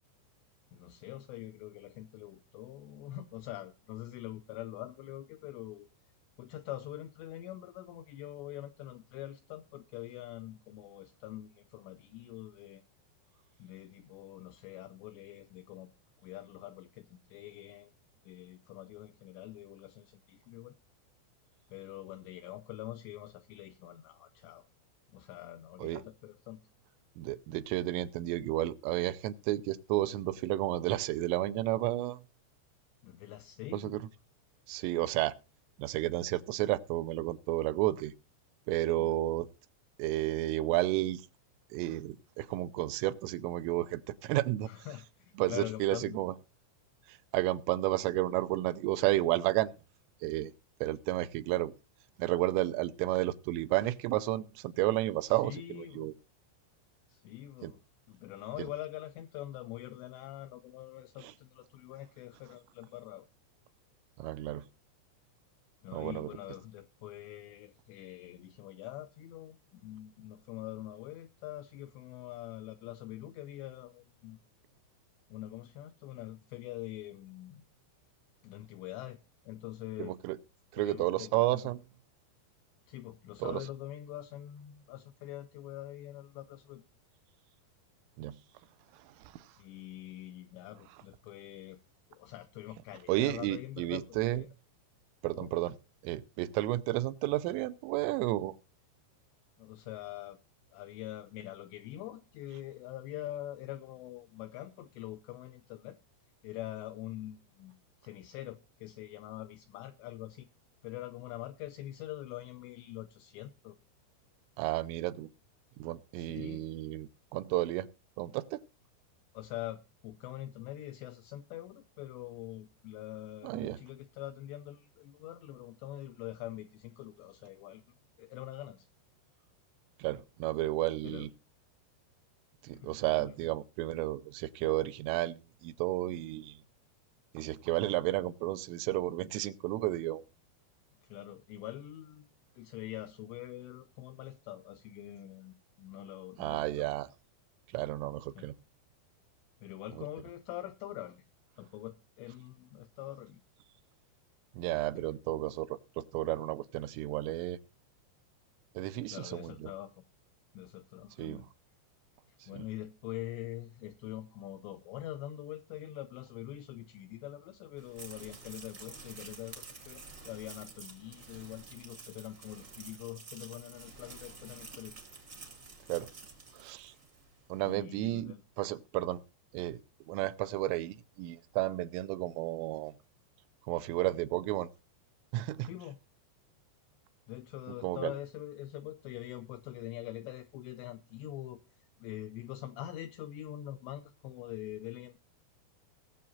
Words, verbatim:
No sé, o sea, yo creo que a la gente le gustó, o sea, no sé si le gustarán los árboles o qué, pero pucha, estaba súper entretenido, en verdad, como que yo obviamente no entré al stand porque habían como stand informativos de, de tipo, no sé, árboles, de cómo cuidar los árboles que te entreguen, de informativos en general, de divulgación científica igual. Pero cuando llegamos con la música y vimos a fila dijimos, no, chao. O sea, no, que Oye, lata esperar tanto. de, de hecho yo tenía entendido que igual había gente que estuvo haciendo fila como desde las seis de la mañana para Desde las seis. sacar. Sí, o sea, no sé qué tan cierto será, esto me lo contó la Coti, pero eh, igual eh, es como un concierto, así como que hubo gente esperando para hacer Claro, fila, así acampando. como acampando para sacar un árbol nativo, o sea, igual bacán. Eh, pero el tema es que, claro, me recuerda al, al tema de los tulipanes que pasó en Santiago el año pasado, así que no me Sí, equivoco. sí, po. Que- Pero no, que- igual acá la gente anda muy ordenada, no como esa cuestión de los tulibanes que dejaron la embarrada. ah, claro. No, No, y bueno, pero bueno, es- de- después eh, dijimos ya, filo, mm, nos fuimos a dar una vuelta, así que fuimos a la Plaza Perú, que había un- una, ¿cómo se llama esto? Una feria de, mm, de antigüedades. sí, Entonces, pues, creo, creo que todos los entre sábados hacen, sí, pues, los todos sábados y los, los domingos hacen, hacen feria de antigüedades ahí en la Plaza Perú. ya. Y ya, pues, después, o sea, estuvimos caleta de Oye, rato ahí en ¿y, y verdad, viste, porque, perdón, perdón, eh, ¿viste algo interesante en la feria? Huevo. o sea, había, mira, lo que vimos que había, era como bacán porque lo buscamos en internet, era un cenicero que se llamaba Bismarck, algo así, pero era como una marca de cenicero de los años mil ochocientos. Ah, mira tú. Bueno, Sí, ¿y cuánto valía? ¿Preguntaste? o sea, buscamos en internet y decía sesenta euros, pero la, Ah, la ya. chica que estaba atendiendo el, el lugar le preguntamos y lo dejaba en veinticinco lucas, o sea, igual era una ganancia. Claro, no, pero Pero, igual, ti- o sea, dime, digamos, primero, si es que es original y todo, y, y si es que vale la pena comprar un cenicero por veinticinco lucas, digamos. claro, igual se veía súper como en mal estado, así que no lo, no lo Ah, compramos. ya, claro, no, mejor que Sí. no, Pero igual mejor como que no. que estaba restaurable, tampoco en estado horrible. Ya, pero en todo caso, re- restaurar una cuestión así igual es, es difícil, Claro, debe según ser yo. trabajo, debe ser trabajo. Sí, sí. Bueno, y después estuvimos como dos horas dando vueltas ahí en la Plaza Perú, y eso que chiquitita la plaza, pero había caleta de puestos y caleta de cosas que ver. Habían hartos niños, igual típicos, pero eran como los típicos que te ponen en el plan de estar en el colegio. Claro. Una vez Y vi, de- pasé, perdón, eh, una vez pasé por ahí y estaban vendiendo como, como figuras de Pokémon. sí, po, de hecho Como que, estaba ese, ese puesto y había un puesto que tenía caleta de juguetes antiguos. Eh, vi cosas. Ah, de hecho vi unos mangas como de, de Legend.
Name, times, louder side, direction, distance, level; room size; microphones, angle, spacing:
voice 1, 0.7-5.9 6.4-12.8 13.6-15.9 16.2-17.9 18.3-20.8 21.7-24.7 25.1-26.6 33.0-34.0 39.0-39.2 44.6-46.2 55.3-56.1 57.1-57.8 58.1-63.3 65.8-74.4 75.3-77.6 78.4-79.2 79.5-80.2 80.7-81.7 82.9-86.8 89.6-91.8 92.1-94.5 95.4-95.5 99.6-100.4 100.7-106.0 106.4-107.7 108.0-110.5 110.8-113.8 116.2-116.7 119.3-127.8 128.2-128.9 131.0-131.3 132.7-133.3 141.0-142.3 142.6-146.9 148.4-148.5 149.6-151.2 151.6-153.4 159.0-160.0 160.5-161.5 162.3-175.0 177.7-178.4 185.6-186.0 187.3-195.2, left 14 dB, 85° left, 2.5 m, -44 dB
voice 2, 27.2-32.2 33.7-34.0 34.7-35.3 35.8-38.1 38.7-39.5 40.0-41.2 41.7-44.7 45.4-46.3 47.1-49.7 50.2-50.5 50.8-51.7 52.2-56.1 57.6-57.7 64.2-64.6 65.9-66.3 80.0-80.4 80.7-81.8 83.4-83.6 88.2-88.4 93.1-94.4 95.2-95.7 96.0-98.5 114.6-115.3 115.8-117.9 118.2-118.6 123.4-123.8 130.0-131.3 132.6-136.6 137.3-140.2 146.4-147.1 147.7-148.6 154.5-157.6 158.8-159.7 161.2-161.4 162.6-162.7 175.9-176.1 176.5-176.9 177.5-179.2 179.5-179.8 180.1-183.0 183.7-184.7 185.3-185.7 187.8-188.1, right 16 dB, 85° right, 3.2 m, -32 dB
sound 1, 167.8-177.3, right 3 dB, 55° right, 1.0 m, -50 dB
19.5 x 7.5 x 2.7 m
omnidirectional pair, 5.7 m